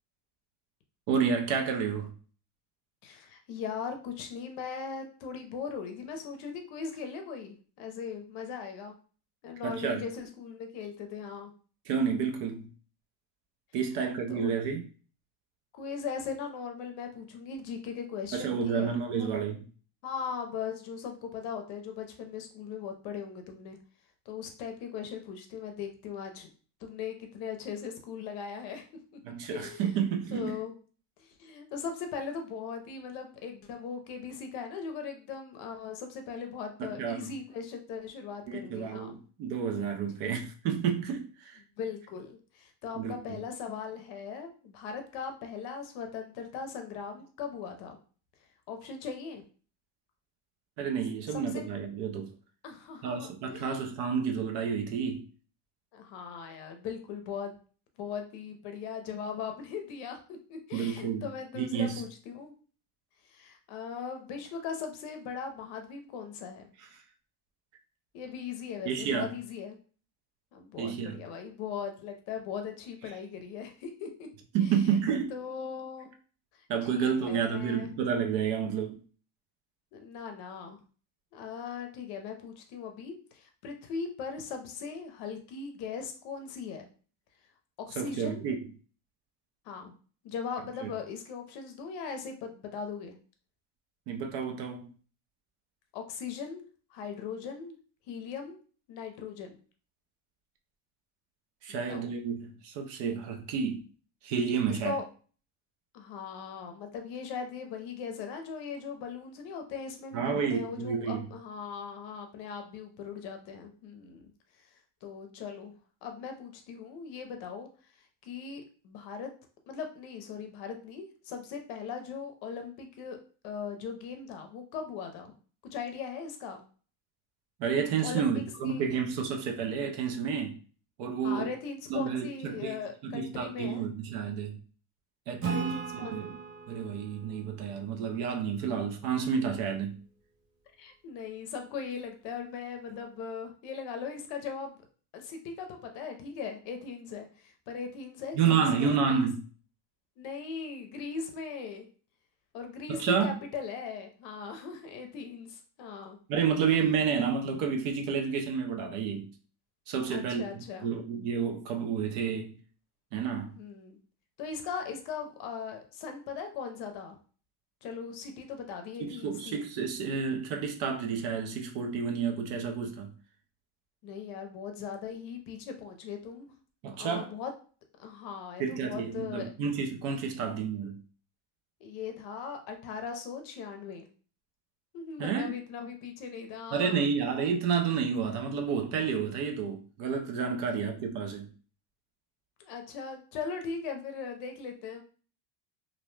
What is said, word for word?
और यार क्या कर रहे हो? यार कुछ नहीं, मैं थोड़ी बोर हो रही थी। मैं सोच रही थी क्विज खेल ले कोई, ऐसे मजा आएगा। अच्छा। नॉर्मल जैसे स्कूल में खेलते थे। हाँ, क्यों नहीं, बिल्कुल। किस टाइप का खेल तो वैसे? क्विज ऐसे ना, नॉर्मल मैं पूछूंगी जीके के अच्छा, क्वेश्चन, वो ठीक है? जनरल नॉलेज तो वाले। हाँ, बस जो सबको पता होते हैं, जो बचपन में स्कूल में बहुत पढ़े होंगे तुमने। तो उस टाइप के क्वेश्चन पूछती हूँ, मैं देखती हूँ आज तुमने कितने अच्छे से स्कूल लगाया है। अच्छा। तो तो सबसे पहले तो बहुत ही मतलब एकदम वो केबीसी का है ना, जो अगर एकदम अ, सबसे पहले बहुत अच्छा, इजी क्वेश्चन से शुरुआत ये करूंगी। सवाल। हाँ, दो हजार रुपये। बिल्कुल। तो आपका बिल्कुल। पहला सवाल है, भारत का पहला स्वतंत्रता संग्राम कब हुआ था? ऑप्शन चाहिए? अरे नहीं, ये सब ना सबसे पता है ये तो। अठारह सौ सत्तावन की तो लड़ाई हुई थी। हाँ यार, बिल्कुल, बहुत बहुत ही बढ़िया जवाब आपने दिया। बिल्कुल। तो मैं दूसरा जीनियस। पूछती हूँ। अ, विश्व का सबसे बड़ा महाद्वीप कौन सा है? ये भी इजी है, वैसे एशिया। बहुत इजी है। हाँ, बहुत एशिया। बढ़िया भाई, बहुत लगता है बहुत अच्छी पढ़ाई करी है। तो अब कोई गलत ठीक हो है, गया तो फिर मैं पता लग जाएगा मतलब। ना ना आ, ठीक है, मैं पूछती हूँ अभी। पृथ्वी पर सबसे हल्की गैस कौन सी है? सबसे ऑक्सीजन। हल्की। हाँ, जवाब अच्छा। मतलब अ, इसके ऑप्शंस दूं या ऐसे ही पत- बता दोगे? नहीं, बताओ बताओ। Oxygen, hydrogen, helium, nitrogen. शायद। बताओ सबसे हल्की। हीलियम है इसका। शायद। हाँ, मतलब ये शायद ये वही गैस है ना, जो ये जो बलून्स नहीं होते हैं इसमें भी हाँ, वही भरते हैं, वो वही जो वही। अप, हाँ हाँ, अपने आप भी ऊपर उड़ जाते हैं। हम्म। तो चलो, अब मैं पूछती हूँ, ये बताओ कि भारत मतलब नहीं, सॉरी, भारत नहीं, सबसे पहला जो ओलंपिक अ, जो गेम था वो कब हुआ था? कुछ आइडिया है इसका? अरे एथेंस में हुए थे ओलंपिक्स की। ओलंपिक गेम्स तो सबसे पहले एथेंस में। और वो हाँ, रेथीन्स कौन सी मतलब छठी छठी कंट्री में शताब्दी में है? हुए थे शायद। रेथीन्स एथेंस। कौन? अरे भाई नहीं पता यार, मतलब याद नहीं फिलहाल, फ्रांस में था शायद। नहीं, सबको यही लगता है, और मैं मतलब अ, ये लगा लो इसका जवाब। सिटी का तो पता है, ठीक है, एथेंस है। पर एथेंस है यूनान ग्रीस में, यूनान। ग्रीस। नहीं, ग्रीस में। और ग्रीस अच्छा। की कैपिटल है, हाँ। एथेंस, हाँ। अरे मतलब ये मैंने है ना, मतलब कभी फिजिकल एजुकेशन में पढ़ा था ये। सबसे पहले अच्छा अच्छा। मतलब ये वो कब हुए थे, है ना? हम्म। तो इसका इसका अ, सन पता है कौन सा था? चलो, सिटी तो बता दी, एथेंस सिक्स थी। सिक्स छठी शताब्दी थी शायद, सिक्स फोर्टी वन या कुछ ऐसा कुछ था। नहीं यार, बहुत ज्यादा ही पीछे पहुंच गए तुम। अच्छा। आ, बहुत। हाँ, ये फिर तो क्या थी, बहुत अ, मतलब कौन सी कौन सी शताब्दी में हुए? ये था अठारह सौ छियानवे। हैं? मतलब इतना भी पीछे नहीं था, अरे हाँ। नहीं यार, इतना तो नहीं हुआ था, मतलब बहुत पहले हुआ था ये तो। गलत जानकारी है आपके पास है। अच्छा चलो, ठीक है, फिर देख लेते हैं।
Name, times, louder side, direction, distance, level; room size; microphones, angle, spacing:
voice 1, 1.1-2.1 9.6-10.0 11.9-12.7 13.7-14.8 18.3-19.7 29.2-30.6 36.8-37.3 38.5-41.6 43.0-43.4 50.8-52.3 53.0-55.3 60.7-61.3 61.6-62.0 66.8-66.9 68.9-69.3 70.8-71.2 74.5-75.3 76.7-79.0 88.0-88.6 90.8-90.9 94.1-94.9 101.6-103.8 104.2-105.0 110.1-111.2 127.6-130.6 131.0-131.5 131.9-132.8 133.0-134.6 135.3-135.7 136.1-136.4 136.7-140.0 148.4-149.4 152.9-153.4 156.3-159.3 159.9-162.5 163.1-163.5 169.0-173.1 176.8-177.3 178.6-181.0 185.2-185.5 186.7-191.5, right 6 dB, 55° right, 0.6 m, -30 dB
voice 2, 3.0-9.0 9.4-11.5 14.3-14.5 15.8-19.3 20.0-23.8 24.3-26.5 26.8-28.9 29.1-29.2 29.5-29.9 30.3-30.7 31.2-39.1 40.2-40.3 41.8-48.0 48.7-49.4 51.3-51.6 52.6-53.7 55.9-57.6 58.0-62.5 63.3-66.7 68.1-69.8 70.5-74.3 75.3-76.1 76.5-76.6 76.9-77.9 79.9-80.8 81.3-86.9 87.9-88.4 89.7-89.9 90.2-93.2 95.9-96.6 96.9-97.8 98.1-98.6 98.9-99.6 101.7-102.2 104.7-105.0 105.9-114.3 115.0-115.7 116.0-117.7 118.2-119.3 119.7-123.2 123.4-125.3 125.6-126.6 128.0-128.9 131.2-133.9 135.4-136.2 140.8-144.8 145.1-149.3 150.2-151.9 152.5-156.2 160.1-160.9 163.5-164.0 164.4-167.2 167.8-169.7 174.0-176.5 177.0-177.5 178.0-179.5 181.8-184.1 184.9-187.0 190.8-191.0 192.6-195.0, left 6 dB, 55° left, 0.6 m, -39 dB
Acoustic guitar / Strum, 135.4-138.9, right 5 dB, 75° right, 1.1 m, -39 dB
2.6 x 2.1 x 3.1 m
cardioid pair, 180°, 49 cm